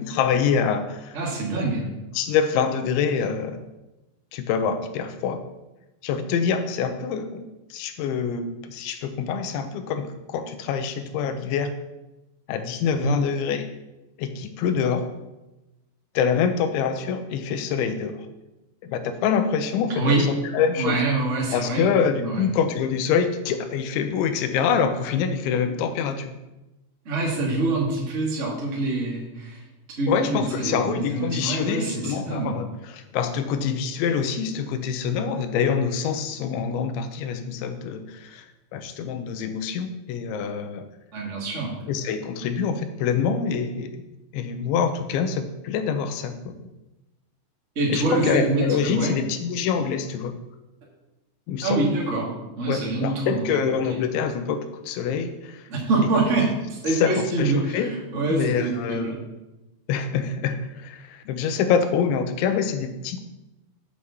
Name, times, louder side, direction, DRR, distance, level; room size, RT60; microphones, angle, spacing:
voice 1, 0.0-1.2 1.7-1.8 2.1-3.6 4.3-5.4 6.0-7.4 7.7-11.7 12.5-13.7 14.2-15.0 16.2-18.3 18.8-20.2 20.5-21.0 21.5-26.3 30.1-38.5 38.7-40.9 41.9-44.0 44.3-46.6 47.9-50.3 51.5-51.9 52.7-55.7 56.0-56.1 56.9-57.9 58.3-59.1 59.9-63.2, left 6 dB, 85° left, 9 dB, 3.0 m, -25 dB
voice 2, 1.1-1.8 13.0-13.2 19.9-20.2 20.8-21.8 22.2-22.4 27.0-29.6 29.9-32.6 41.1-41.7 47.7-49.1 51.6-52.3 52.6-53.5 55.7-59.1, right 3 dB, 75° right, -3 dB, 0.7 m, -25 dB
7.2 x 6.3 x 7.0 m, 1.0 s
omnidirectional pair, 5.4 m